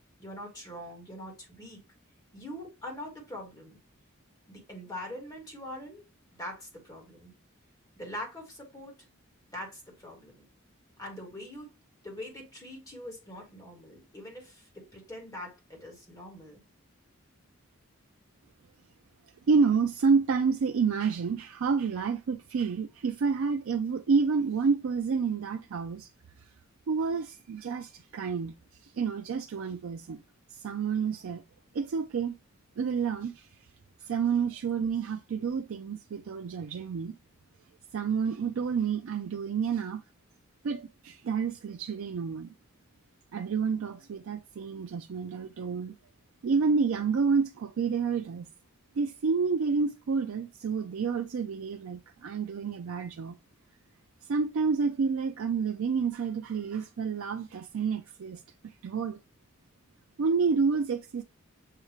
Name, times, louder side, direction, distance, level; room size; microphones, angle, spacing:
voice 1, 0.2-1.8 2.3-3.8 4.5-6.0 6.4-7.3 7.9-8.9 9.5-10.4 11.0-11.7 12.0-16.6, left 1 dB, 15° left, 1.4 m, -43 dB
voice 2, 19.5-26.1 26.9-28.5 28.8-30.2 30.5-31.4 31.7-32.4 32.8-33.5 34.0-37.2 37.9-40.0 40.6-42.5 43.3-45.9 46.4-48.5 49.0-53.3 54.3-58.4 58.8-59.2 60.2-61.2, right 5 dB, 70° right, 0.4 m, -29 dB
6.6 x 2.4 x 3.0 m
head